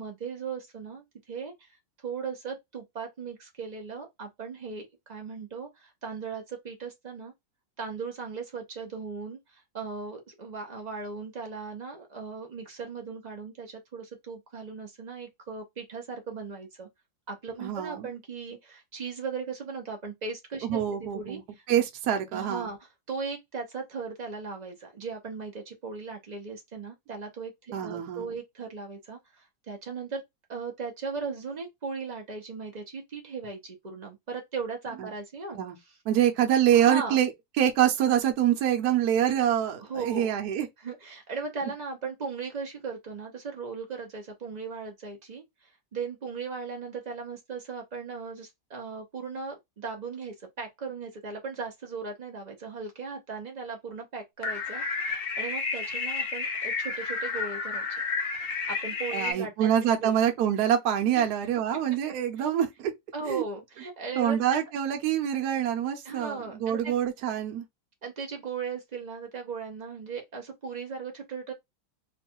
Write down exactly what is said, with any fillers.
मध्ये जो असतो ना, तिथे थोडंसं तुपात मिक्स केलेलं आपण हे काय म्हणतो, तांदळाचं पीठ असतं ना, तांदूळ चांगले स्वच्छ धुवून अ, वा वाळवून त्याला ना अ, मिक्सरमधून काढून त्याच्यात थोडंसं तूप घालून असं ना एक अ, पिठासारखं बनवायचं. आपलं म्हणतो ना हां. आपण, की चीज वगैरे कसं बनवतो आपण, पेस्ट कशी हो, असते ती हो, थोडी हो. पेस्टसारखं. हां. हां, तो एक त्याचा थर त्याला लावायचा. जी आपण मैद्याची पोळी लाटलेली असते ना, त्याला तो एक थ हां, अ, हां, तो हां. एक थर लावायचा. त्याच्यानंतर अ, त्याच्यावर अजून एक पोळी लाटायची मैद्याची, ती ठेवायची पूर्ण. परत तेवढ्याच आकाराची हां. अच्छा. म्हणजे एखादा लेयर हां. क्ले केक असतो तसं तुमचं एकदम लेयर अ, हो, हे हो. आहे. आणि मग त्याला ना आपण पुंगळी कशी करतो ना, तसं रोल करत जायचा. पुंगळी वाळत जायची. देन पुंगळी वाळल्यानंतर त्याला मस्त असं आपण अ, जसं अ, पूर्ण दाबून घ्यायचं, पॅक करून घ्यायचं. त्याला पण जास्त जोरात नाही दाबायचं. हलक्या हाताने त्याला पूर्ण पॅक करायचं आणि मग त्याचे ना आपण अ, छोटे-छोटे गोळे करायचे. आपण पोळी लाटण्यात ऐकूनच आता माझ्या तोंडाला पाणी आलं. अरे वाह! म्हणजे एकदम हो. आणि मग तोंडावर त्या ठेवलं की विरघळणार. मस्त हां. आणि ते गोड-गोड छान. आणि ते जे गोळे असतील ना, तर त्या गोळ्यांना म्हणजे असं पुरीसारखं छोटं-छोटं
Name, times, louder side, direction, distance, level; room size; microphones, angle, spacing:
voice 1, 0.0-7.3 7.8-16.9 17.3-20.8 21.1-21.7 22.3-22.8 23.1-30.2 30.5-35.6 35.9-36.0 36.7-37.2 39.8-40.3 40.8-58.0 58.7-60.1 61.1-61.3 62.4-62.5 63.1-64.6 66.0-67.0 68.0-71.5, right 5 dB, 85° right, 0.3 m, -38 dB
voice 2, 17.6-18.1 20.6-21.4 21.7-22.7 27.7-28.3 35.0-35.1 35.6-35.7 36.1-37.3 37.6-40.7 59.1-62.9 63.3-63.4 64.2-67.6, right 10 dB, 65° right, 1.1 m, -25 dB
sound 1, 54.4-59.3, left 4 dB, 55° left, 0.6 m, -31 dB
3.1 x 2.3 x 4.3 m
omnidirectional pair, 2.0 m